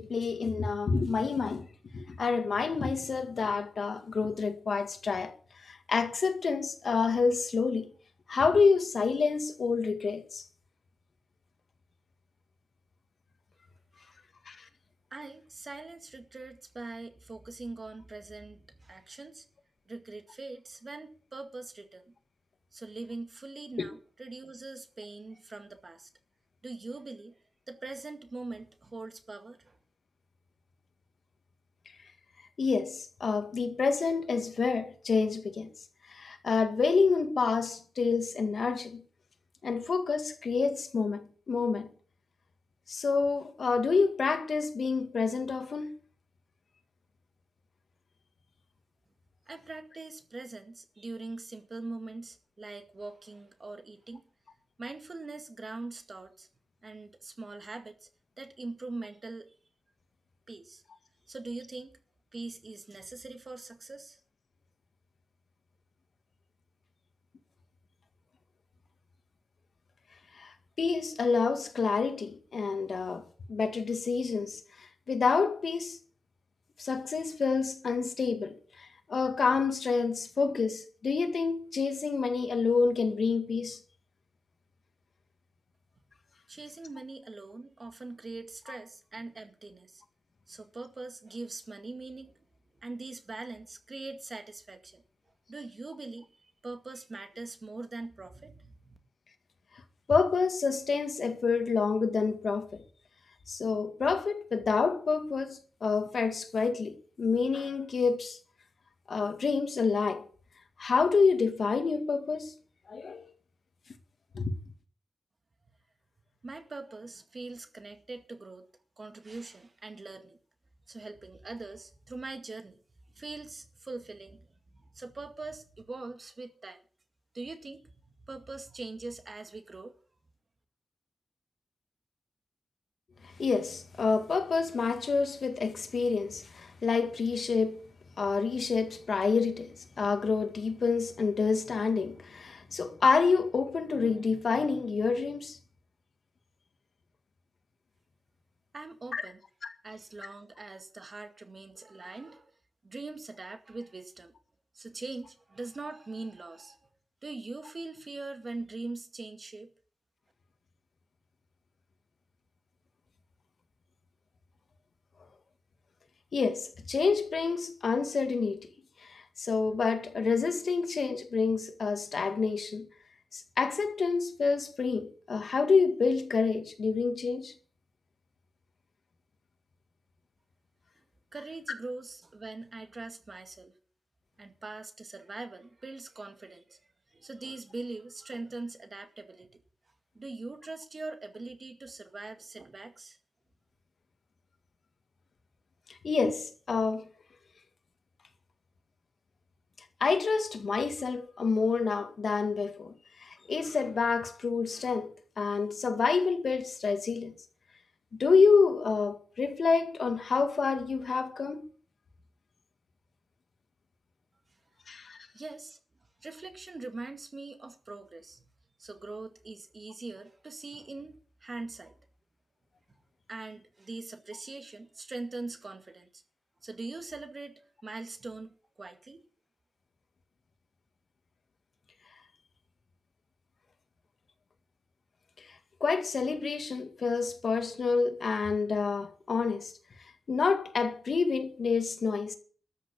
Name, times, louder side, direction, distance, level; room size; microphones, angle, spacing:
voice 1, 0.0-1.7 1.9-7.9 8.3-10.4 14.5-14.7 23.8-23.9 32.6-35.7 36.1-39.0 39.6-41.9 42.9-46.0 70.4-73.2 73.5-76.0 76.8-83.8 88.7-88.8 100.1-102.8 103.5-108.4 109.1-110.2 110.8-112.5 112.9-113.2 114.3-114.5 133.2-137.8 138.2-145.6 149.1-149.2 149.6-149.7 166.3-168.7 169.0-172.9 173.3-177.5 195.9-197.1 200.0-202.9 203.2-207.3 208.2-211.6 214.9-215.2 235.4-235.5 235.8-239.7 240.3-242.3, left 5 dB, 70° left, 2.0 m, -28 dB
voice 2, 15.1-19.5 19.9-22.1 22.7-26.1 26.6-27.4 27.7-29.8 49.5-54.2 54.8-56.5 56.8-58.1 58.4-59.5 60.5-60.8 61.3-62.0 62.3-64.2 86.5-90.0 90.5-92.4 92.8-95.0 95.5-99.0 116.4-118.7 119.0-120.4 120.9-122.8 123.1-124.4 124.7-126.8 127.3-127.9 128.2-129.9 148.7-149.4 149.8-152.5 152.8-154.3 154.7-156.9 157.2-159.7 181.3-183.7 184.4-186.8 187.1-189.5 190.2-193.2 215.3-215.8 216.2-218.4 218.8-222.0 223.3-226.2 226.6-229.3, right 3 dB, 45° right, 2.1 m, -42 dB
13.5 x 7.0 x 8.5 m
wide cardioid pair, 110°, 0 cm